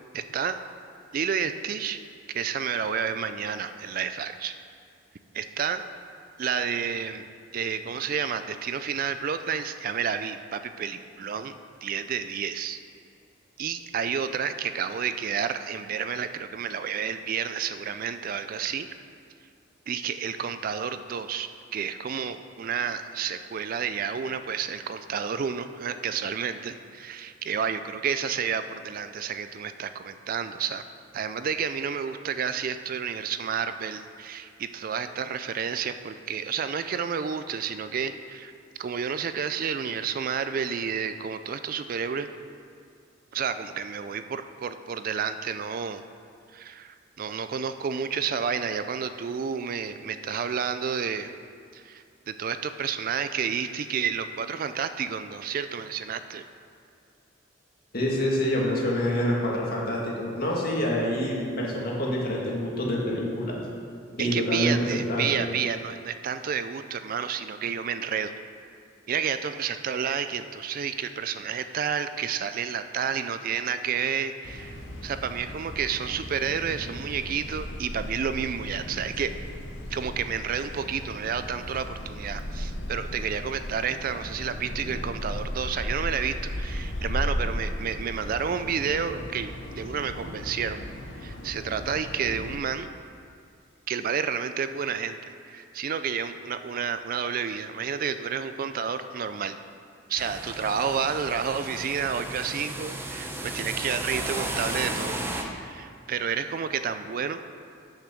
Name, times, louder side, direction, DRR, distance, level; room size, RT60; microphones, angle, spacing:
voice 1, 0.1-0.6 1.1-2.0 2.3-4.6 5.3-5.8 6.4-7.3 7.5-12.8 13.6-18.9 19.9-30.8 31.1-38.5 38.8-42.3 43.3-46.0 46.5-51.3 51.7-56.4 64.2-68.3 69.1-79.3 79.9-90.8 91.2-92.9 93.9-99.6 100.1-105.2 105.6-107.4, right 7 dB, 50° right, 10 dB, 0.4 m, -30 dB
voice 2, 57.9-63.6 64.2-64.8 65.1-65.4, left 1 dB, 55° left, -3 dB, 1.9 m, -27 dB
sound 1, 74.4-92.6, left 1 dB, 80° left, 0.9 m, -36 dB
sound 2, 100.2-105.4, right 1 dB, 15° right, 0.7 m, -34 dB
8.4 x 6.4 x 6.2 m, 2.4 s
head